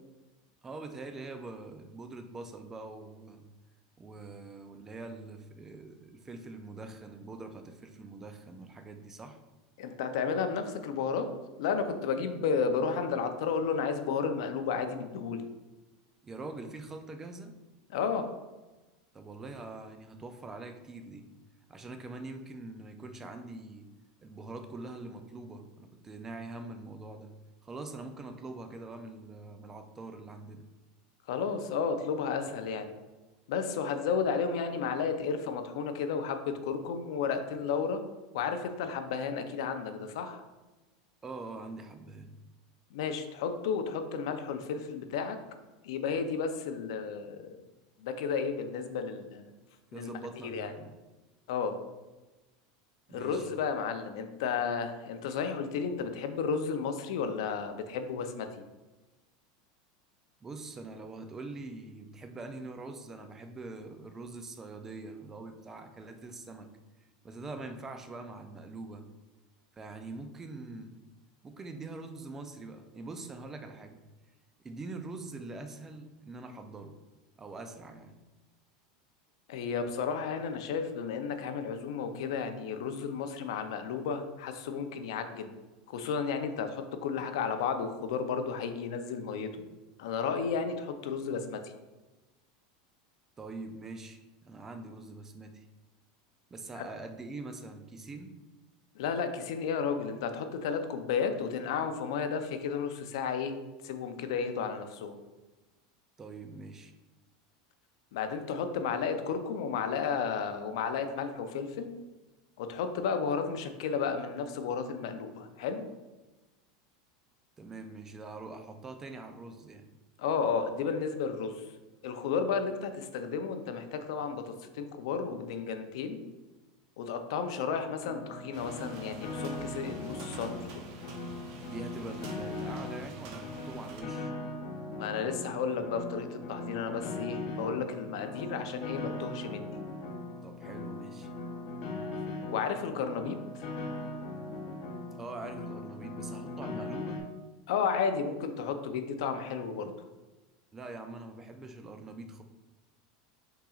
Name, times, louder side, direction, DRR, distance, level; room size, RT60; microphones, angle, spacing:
voice 1, 0.6-3.4 4.0-9.4 16.2-17.6 19.1-21.3 21.7-23.9 24.2-27.3 27.6-30.7 41.2-42.3 49.9-50.9 53.1-53.5 60.4-66.7 67.2-69.1 69.7-70.9 71.4-74.0 74.6-76.9 77.4-78.2 93.4-95.6 96.5-98.3 106.2-106.9 117.6-119.9 131.6-134.3 140.4-141.3 145.2-147.2 150.7-152.4, right 3 dB, 15° right, 7 dB, 0.3 m, -44 dB
voice 2, 9.8-11.3 11.6-15.4 17.9-18.3 31.3-32.9 33.5-38.0 38.3-40.4 42.9-45.4 45.8-47.6 48.0-49.5 49.9-50.1 50.4-50.7 51.5-51.8 53.1-58.6 79.5-85.5 85.9-89.5 90.0-91.7 99.0-103.6 103.8-105.2 108.1-111.9 112.6-115.8 120.2-121.7 122.0-126.2 127.0-130.8 134.9-139.8 142.5-143.6 147.7-149.9, left 6 dB, 75° left, 8 dB, 0.5 m, -33 dB
Piano, 128.0-147.2, left 2 dB, 45° left, 0.7 m, -40 dB
sound 1, 128.5-134.0, right 4 dB, 55° right, 0.6 m, -48 dB
5.6 x 3.8 x 2.4 m, 1.1 s
supercardioid pair, 160°, 3 cm